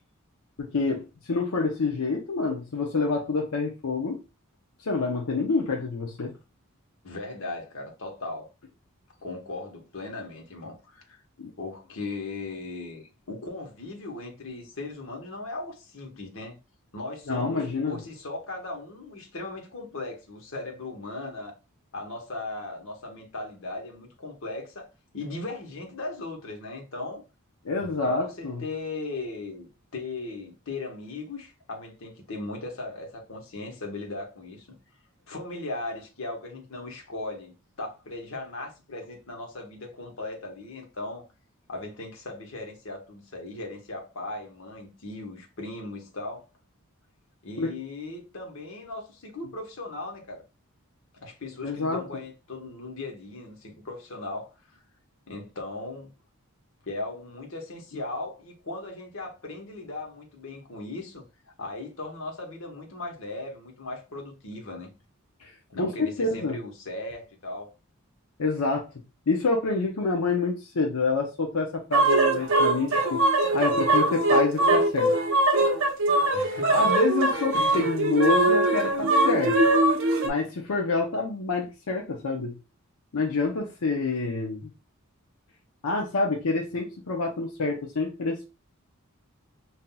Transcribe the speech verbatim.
Porque se não for desse jeito, mano, se você levar tudo a ferro e fogo, você não vai manter ninguém perto de você. Verdade, cara, total. Concordo plenamente, irmão. Porque o convívio entre seres humanos não é algo simples, né? Nós Não, somos, por imagina. si só, cada um extremamente complexo. O cérebro humano, a nossa, nossa mentalidade é muito complexa e divergente das outras, né? Então, para você Exato. ter, ter, ter amigos, a gente tem que ter muito essa, essa consciência, saber lidar com isso. Familiares, que é algo que a gente não escolhe, tá, pre- já nasce presente na nossa vida completa ali, então a gente tem que saber gerenciar tudo isso aí, gerenciar pai, mãe, tios, primos e tal. E também nosso ciclo profissional, né, cara? As pessoas que lidam com a Exato. gente todo, no dia a dia, no ciclo profissional. Então, que é algo muito essencial e quando a gente aprende a lidar muito bem com isso, aí torna a nossa vida muito mais leve, muito mais produtiva, né? Com Não querer ser sempre certeza. o certo e tal. Exato. Isso eu aprendi com minha mãe muito cedo. Ela soltou essa frase uma vez pra mim, tipo, ah, eu prefiro ter paz e ficar certo. Às vezes eu sou teimoso e eu quero estar certo. Mas se for ver, ela tá mais que certa, sabe? Não adianta ser. Ah, sabe, querer sempre se provar tudo certo, sempre querer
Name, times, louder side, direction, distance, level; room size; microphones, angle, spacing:
voice 1, 0.6-4.2 4.8-6.3 11.4-11.5 17.3-18.0 27.6-28.6 47.6-47.7 51.6-52.0 65.4-65.5 65.8-66.6 68.4-68.8 69.3-73.2 73.5-75.1 76.7-79.6 80.2-82.6 83.1-84.7 85.8-88.4, left 3 dB, 85° left, 0.7 m, -27 dB
voice 2, 7.0-8.5 9.2-11.2 11.6-16.5 16.9-21.5 21.9-24.9 25.1-27.2 28.0-34.8 35.3-41.3 41.7-46.4 47.4-50.4 51.2-54.8 55.3-56.1 56.8-61.2 61.6-64.9 65.7-67.7 72.4-72.5 74.1-74.3 76.3-76.9 77.3-77.9, left 2 dB, 65° left, 1.1 m, -38 dB
sound 1, 71.9-80.3, right 2 dB, 60° right, 0.7 m, -22 dB
5.5 x 2.6 x 2.2 m
head